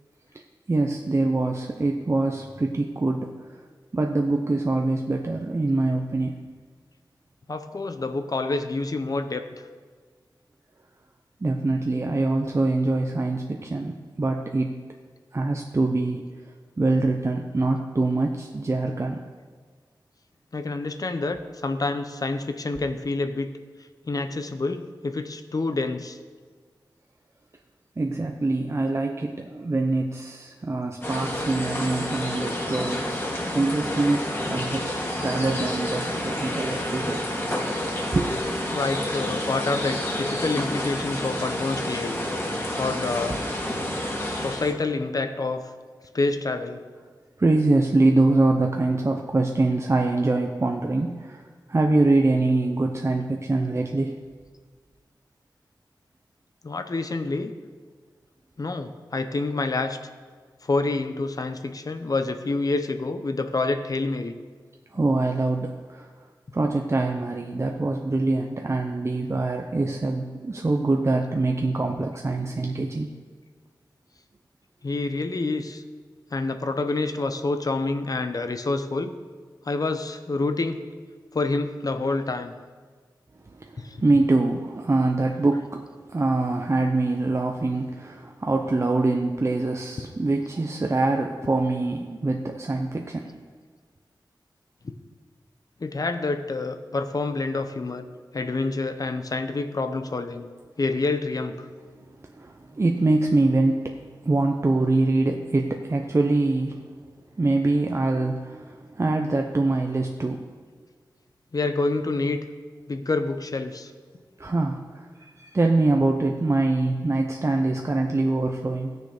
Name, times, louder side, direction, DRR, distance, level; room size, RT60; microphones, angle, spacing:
voice 1, 0.7-3.6 3.9-6.3 11.4-14.7 15.3-16.5 16.8-19.2 28.0-37.4 38.1-38.4 47.4-51.4 51.7-54.1 64.9-66.1 66.5-73.1 83.4-93.5 101.9-106.8 107.4-110.5 114.4-119.0, right 2 dB, 35° right, 2 dB, 0.7 m, -24 dB
voice 2, 7.5-9.5 20.5-23.5 24.1-26.2 38.7-42.2 42.8-43.4 44.3-45.7 46.1-46.8 56.6-57.5 58.6-60.0 60.6-64.3 74.8-75.8 76.3-79.1 79.6-80.8 81.3-82.5 83.8-84.3 94.8-94.9 95.8-98.0 98.3-100.5 100.8-101.7 111.5-112.4 112.9-113.9, left 3 dB, 50° left, 9 dB, 0.8 m, -27 dB
pajaros lluvia, 31.0-44.7, left 1 dB, 30° left, 2.3 m, -29 dB
15.0 x 6.6 x 5.0 m, 1.5 s
wide cardioid pair, 60°, 8 cm